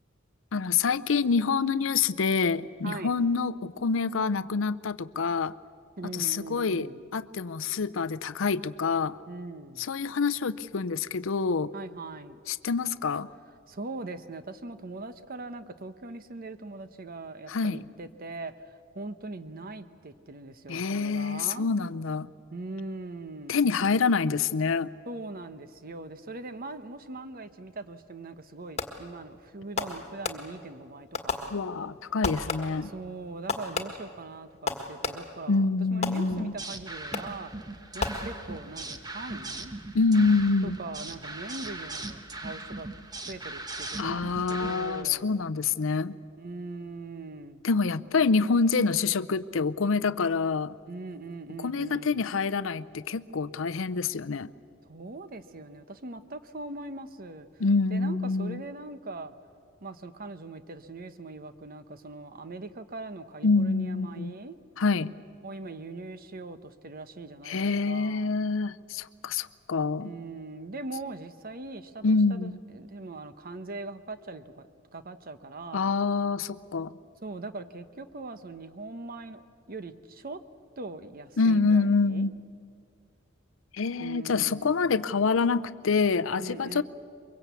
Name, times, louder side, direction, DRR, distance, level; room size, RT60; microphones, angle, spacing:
voice 1, 0.5-5.5 6.1-9.2 9.8-11.7 12.5-13.3 17.5-17.8 20.7-22.3 23.5-24.9 31.5-32.9 35.5-36.5 39.9-40.8 44.0-46.2 47.6-50.7 51.6-54.5 57.6-58.6 63.4-64.3 64.8-65.1 67.5-70.1 72.0-72.6 75.7-76.9 81.4-82.3 83.7-86.8, left 4 dB, 70° left, 13 dB, 0.6 m, -26 dB
voice 2, 2.8-3.2 6.0-7.0 9.3-9.9 11.7-12.4 13.7-21.7 22.5-23.5 25.1-31.6 32.8-37.5 37.9-39.7 40.6-42.9 43.2-45.3 46.4-47.6 50.9-52.2 54.8-57.5 57.9-59.3 59.8-64.6 65.4-68.3 70.0-74.7 74.9-75.9 77.2-79.4 79.7-80.4 80.8-82.3 84.0-85.0 86.4-86.8, right 2 dB, 45° right, 11 dB, 1.0 m, -41 dB
Fireworks, 28.8-29.2 29.8-30.8 31.1-31.9 32.2-32.9 33.5-35.5 36.0-36.6 37.1-37.5 38.0-38.7, left 4 dB, 35° left, 1.7 m, -34 dB
sound 1, 36.3-45.0, right 2 dB, 20° right, 1.1 m, -39 dB
23.0 x 23.0 x 8.3 m, 2.3 s
head